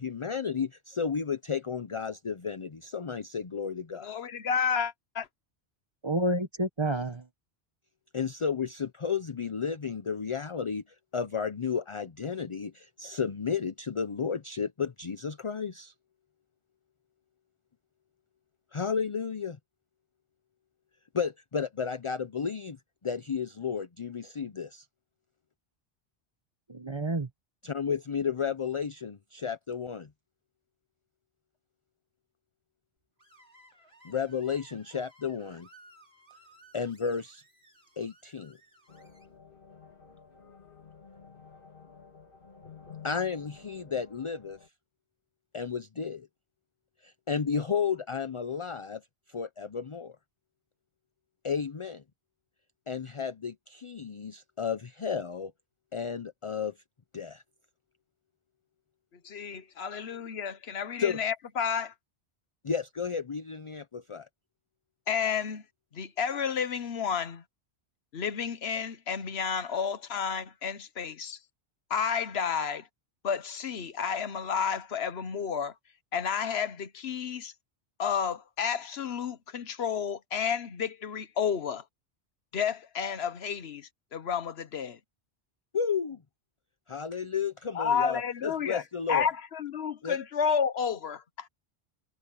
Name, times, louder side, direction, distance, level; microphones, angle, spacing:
voice 1, 0.0-4.1 8.1-10.8 11.1-15.9 18.7-19.6 21.1-22.8 23.0-24.9 27.6-30.1 34.0-35.7 36.7-37.4 38.0-38.6 43.0-44.6 45.5-46.3 47.0-49.0 49.3-50.2 51.4-52.0 52.9-55.5 55.9-56.7 57.1-57.4 61.0-61.2 62.6-64.3 85.7-86.2 86.9-89.3 90.0-90.2, left 6 dB, 35° left, 0.7 m, -32 dB
voice 2, 4.0-5.3 59.2-61.9 65.1-65.6 65.9-67.4 68.1-71.4 71.9-72.9 73.2-75.7 76.1-77.5 78.0-81.8 82.5-85.0 87.7-88.8 89.1-91.2, left 7 dB, 75° left, 1.2 m, -31 dB
voice 3, 6.0-7.3 26.7-27.3, right 1 dB, 25° right, 1.0 m, -29 dB
Screech, 33.2-39.3, right 1 dB, 80° right, 6.6 m, -59 dB
sound 1, 38.9-44.7, left 6 dB, 55° left, 1.9 m, -51 dB
omnidirectional pair, 1.1 m